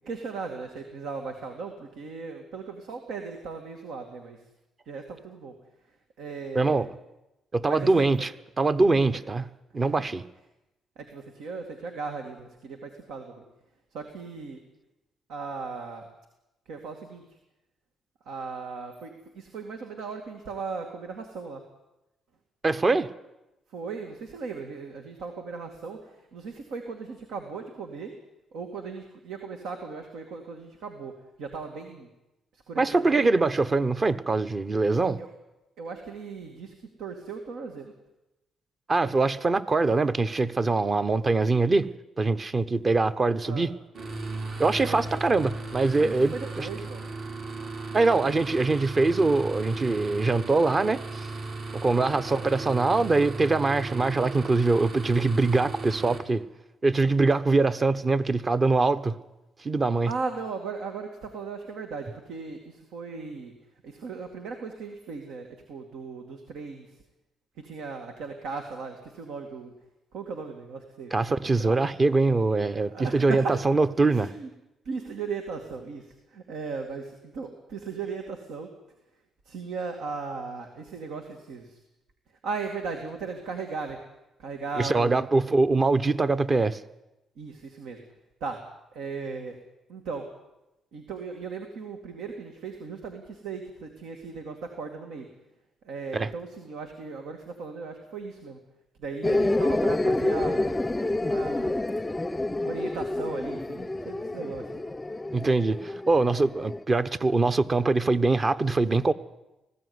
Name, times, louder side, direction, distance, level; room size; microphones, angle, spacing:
voice 1, 0.1-4.4 4.9-5.5 6.2-6.9 7.6-8.1 11.0-13.4 13.9-14.6 15.3-16.1 16.7-17.2 18.3-21.6 23.7-28.1 28.5-31.1 31.4-32.1 32.5-33.3 35.2-35.3 35.8-37.9 43.5-43.7 44.8-45.1 46.0-47.0 51.9-52.2 60.0-63.5 63.8-66.9 67.6-69.7 70.1-71.1 71.6-71.8 72.9-73.6 74.1-74.5 74.9-78.7 79.5-81.8 82.4-84.0 84.4-85.3 87.4-88.0 88.4-88.6 88.9-89.6 89.9-90.3 90.9-95.3 95.9-98.6 99.0-100.7 101.2-101.7 102.6-104.8, right 4 dB, 85° right, 2.3 m, -37 dB
voice 2, 6.5-6.9 7.5-8.3 8.6-9.5 9.7-10.2 22.6-23.1 32.8-35.2 38.9-41.9 42.2-43.7 44.6-46.7 47.9-51.3 51.7-56.4 56.8-59.1 59.6-60.1 71.1-74.3 84.8-86.8 96.1-96.3 105.3-109.1, right 3 dB, 30° right, 1.0 m, -23 dB
sound 1, 43.9-56.2, right 3 dB, 60° right, 4.0 m, -36 dB
sound 2, 99.2-106.8, left 2 dB, 15° left, 0.6 m, -28 dB
20.0 x 15.5 x 9.6 m
cardioid pair, 90°, 0 cm